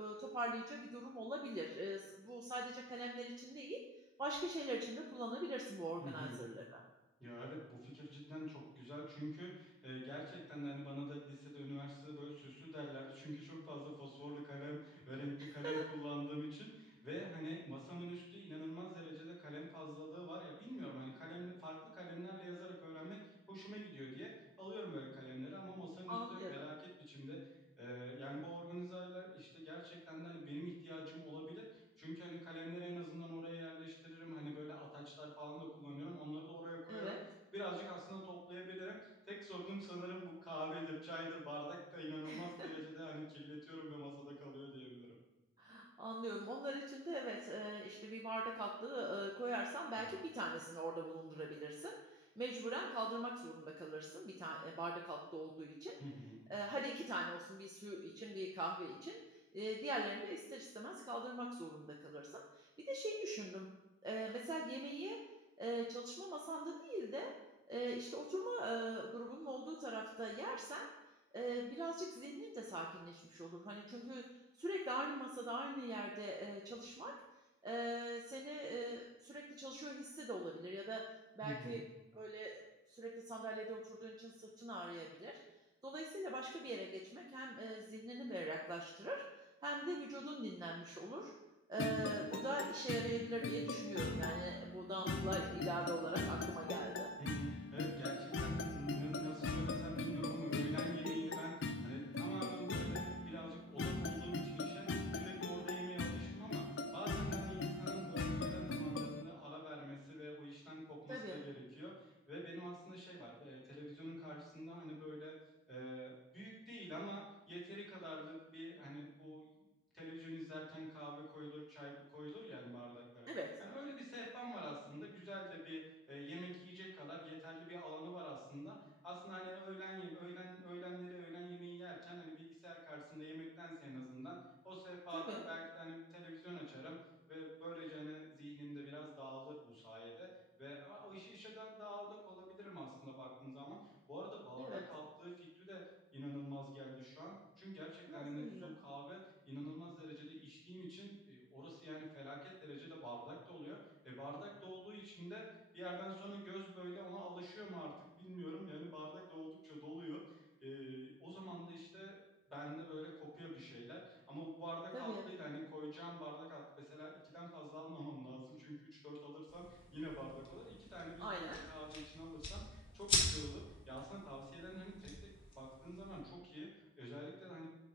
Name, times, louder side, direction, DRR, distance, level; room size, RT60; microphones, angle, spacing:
voice 1, 0.0-3.8 4.2-6.8 15.6-15.9 26.1-26.7 36.9-37.2 42.2-42.7 45.6-56.0 56.5-63.7 64.0-65.2 65.6-67.3 67.7-70.9 71.3-74.2 74.6-77.1 77.6-81.0 81.3-81.8 82.2-85.4 85.8-91.3 91.7-97.1 111.1-111.4 123.3-123.5 135.1-135.4 144.6-144.8 148.1-148.7 164.9-165.3 171.2-171.6, right 1 dB, 20° right, -2 dB, 0.5 m, -43 dB
voice 2, 6.0-6.4 7.2-24.3 24.6-37.2 37.5-45.2 49.9-50.2 56.0-56.4 81.4-81.8 97.2-115.3 115.7-119.5 119.9-123.3 123.6-125.8 126.1-134.4 134.6-137.0 137.3-140.3 140.6-145.8 146.1-149.2 149.5-153.8 154.0-155.4 155.7-162.2 162.5-175.3 175.6-177.7, equal, ahead, -8 dB, 2.1 m, -48 dB
sound 1, 91.8-109.2, left 2 dB, 85° left, 0.6 m, -41 dB
sound 2, 169.5-176.2, left 2 dB, 25° left, 1.1 m, -43 dB
8.1 x 3.0 x 4.7 m, 0.96 s
head